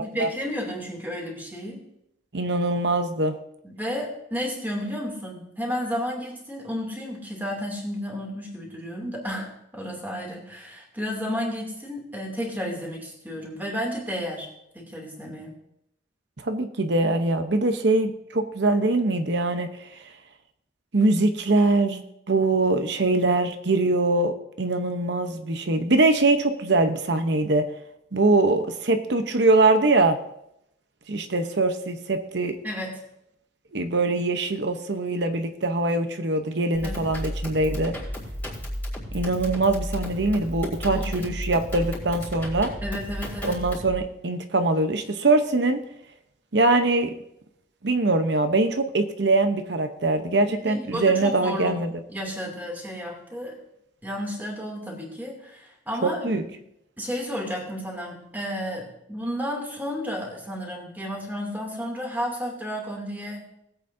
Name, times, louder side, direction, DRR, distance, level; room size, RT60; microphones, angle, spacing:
voice 1, 0.0-1.8 3.6-14.5 14.7-15.5 32.6-33.0 36.8-37.1 40.9-41.3 42.8-43.6 50.4-51.8 52.1-53.6 54.0-56.2 57.0-63.5, equal, 10° right, -1 dB, 2.7 m, -32 dB
voice 2, 2.3-3.3 16.4-19.7 20.9-27.6 28.1-30.2 31.1-32.6 33.7-37.9 39.1-42.7 43.4-45.8 46.5-47.1 47.8-51.9 56.0-56.4, right 2 dB, 65° right, 7 dB, 0.9 m, -23 dB
sound 1, 36.7-44.0, equal, 10° left, 3.2 m, -33 dB
19.5 x 8.3 x 2.7 m, 0.79 s
head